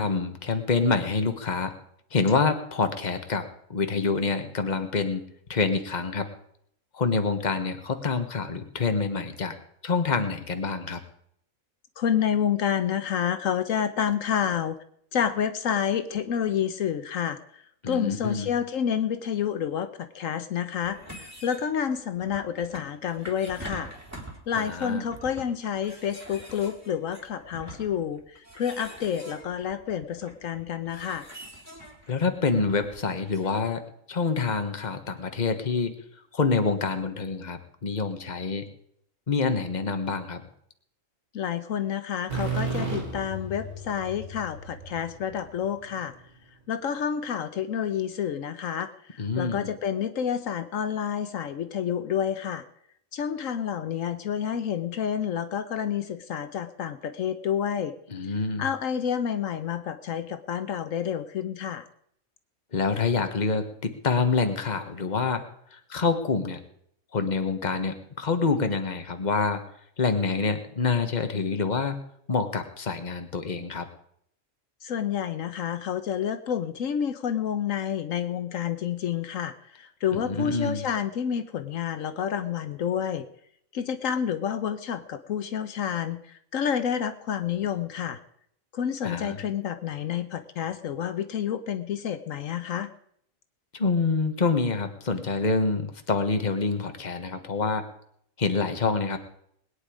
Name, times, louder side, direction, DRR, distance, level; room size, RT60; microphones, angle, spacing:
voice 1, 0.0-1.7 2.1-5.2 5.5-6.3 6.9-9.6 9.8-11.0 17.8-18.5 24.5-25.0 32.1-33.8 34.1-35.9 36.3-38.6 39.3-40.4 49.2-49.7 58.1-58.7 62.7-65.4 65.7-66.6 67.1-69.6 70.0-72.0 72.3-73.9 80.1-80.8 89.0-89.4 93.7-97.8 98.4-99.2, left 4 dB, 35° left, 7 dB, 1.4 m, -26 dB
voice 2, 12.0-14.8 15.1-23.9 24.5-31.3 41.3-46.1 46.7-52.6 53.1-57.9 58.6-61.9 74.8-83.3 83.7-88.2 88.7-92.9, left 8 dB, 75° left, 10 dB, 1.2 m, -29 dB
sound 1, 20.8-33.5, right 1 dB, 10° right, 3.3 m, -45 dB
sound 2, 42.3-46.0, right 4 dB, 30° right, 3.3 m, -34 dB
20.5 x 9.7 x 5.0 m, 0.68 s
omnidirectional pair, 1.4 m